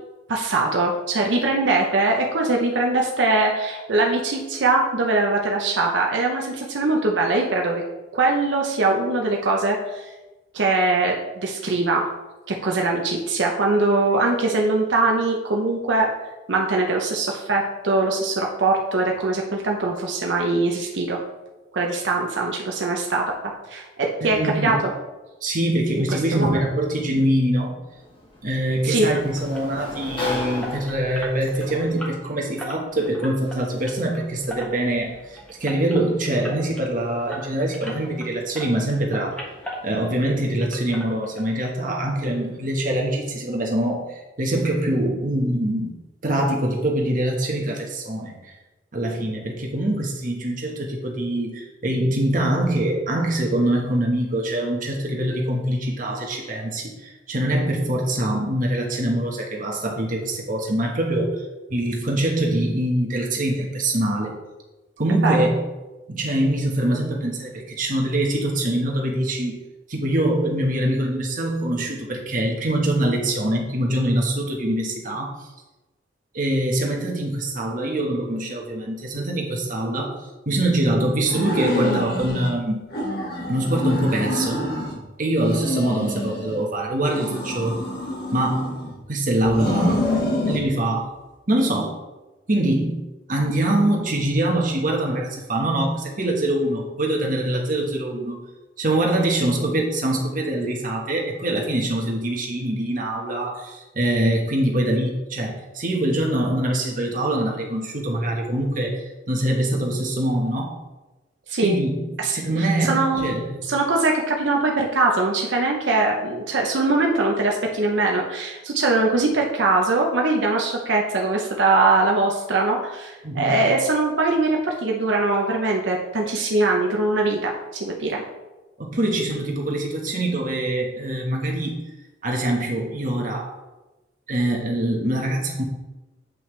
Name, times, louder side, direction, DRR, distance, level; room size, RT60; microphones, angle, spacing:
voice 1, 0.3-7.8 8.1-10.1 10.5-12.1 12.5-16.1 16.5-21.2 21.7-24.9 26.0-26.6 28.8-29.1 65.2-65.5 111.5-111.8 112.2-113.3 113.6-128.2, right 2 dB, 80° right, 0 dB, 0.8 m, -22 dB
voice 2, 24.2-24.8 25.4-27.8 28.4-39.4 39.8-46.0 46.2-48.3 48.9-64.3 65.0-65.6 66.1-69.6 69.9-75.3 76.3-80.1 80.5-82.9 83.5-84.8 85.2-87.8 88.3-88.7 89.1-90.1 90.5-91.1 91.5-92.0 92.5-98.4 98.8-110.7 111.6-113.6 123.2-123.6 128.8-131.8 132.2-133.5 134.3-135.6, right 1 dB, 45° right, -1 dB, 1.4 m, -24 dB
Sliding door, 27.9-40.5, left 2 dB, 30° left, 1.3 m, -38 dB
sound 1, 29.1-38.3 38.5-40.3 40.6-41.7 42.0-42.1 42.5-42.6 43.0-43.1, equal, 5° left, 1.3 m, -38 dB
sound 2, 81.3-82.5 82.9-85.0 85.4-86.6 87.0-89.0 89.4-90.6, left 1 dB, 60° left, 1.6 m, -27 dB
7.8 x 5.6 x 3.3 m, 1.1 s
head